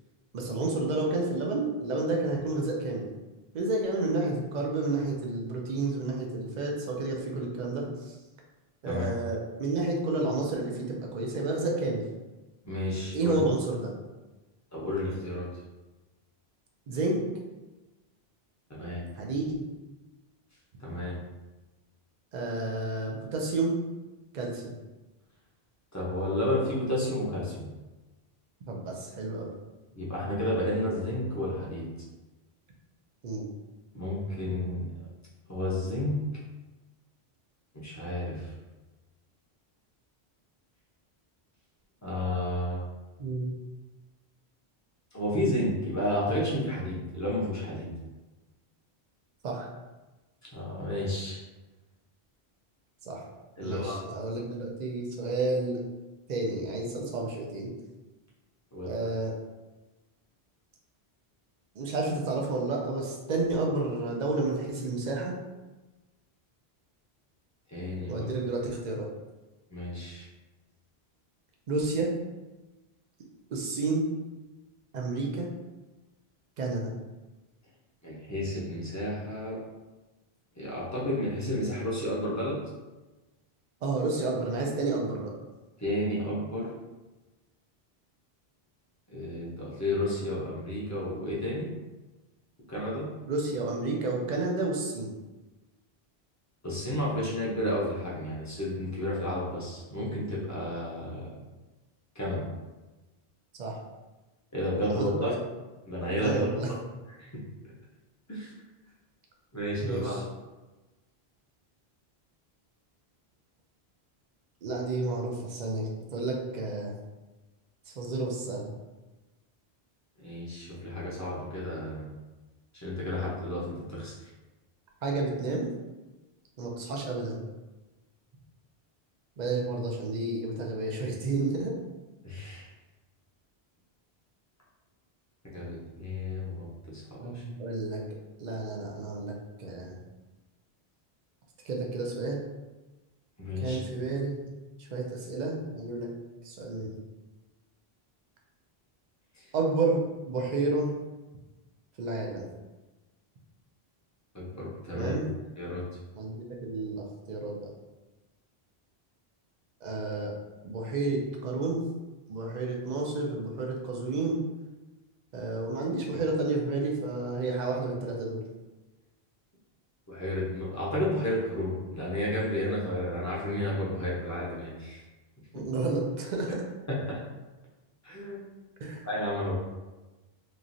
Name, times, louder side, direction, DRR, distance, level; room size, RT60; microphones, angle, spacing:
voice 1, 0.3-3.1 3.5-8.2 8.8-12.0 13.1-13.9 16.9-17.2 19.1-19.6 22.3-23.8 24.3-24.7 28.7-29.5 33.2-33.4 43.2-43.5 49.4-49.7 53.0-53.2 53.6-55.8 56.3-57.7 58.8-59.3 61.8-65.3 68.1-69.1 71.7-72.1 73.5-74.0 74.9-75.5 76.6-76.9 83.8-85.3 93.3-95.1 103.6-103.8 104.8-105.3 106.2-106.7 109.8-110.2 114.6-116.9 117.9-118.7 125.0-125.7 126.6-127.4 129.4-131.7 137.2-138.0 138.4-139.3 139.6-140.0 141.6-142.4 143.6-144.4 144.8-146.1 146.4-147.0 149.5-151.0 152.0-152.5 154.9-155.3 156.1-157.7 159.8-160.3 160.6-161.9 162.3-164.4 165.3-168.4 175.5-176.6 178.8-179.0, right 2 dB, 50° right, -1 dB, 0.6 m, -30 dB
voice 2, 12.6-13.4 14.7-15.5 18.7-19.0 20.8-21.2 25.9-27.6 29.9-31.9 33.9-34.9 35.5-36.2 37.8-38.4 42.0-42.8 45.1-47.9 50.5-51.4 53.6-54.0 58.7-58.9 67.7-68.3 69.7-70.3 78.0-79.6 80.6-82.6 85.8-86.7 89.1-91.7 92.7-93.1 96.6-101.4 102.2-102.5 104.5-105.3 105.8-106.5 107.2-107.3 108.3-108.5 109.5-110.2 120.2-122.1 122.8-124.1 132.2-132.7 135.4-137.4 143.4-143.8 154.3-155.1 155.6-155.8 170.1-175.0 176.9-177.2 178.0-178.4 179.0-179.5, left 1 dB, 20° left, -6 dB, 0.6 m, -31 dB
3.1 x 2.4 x 2.6 m, 1.1 s
omnidirectional pair, 1.1 m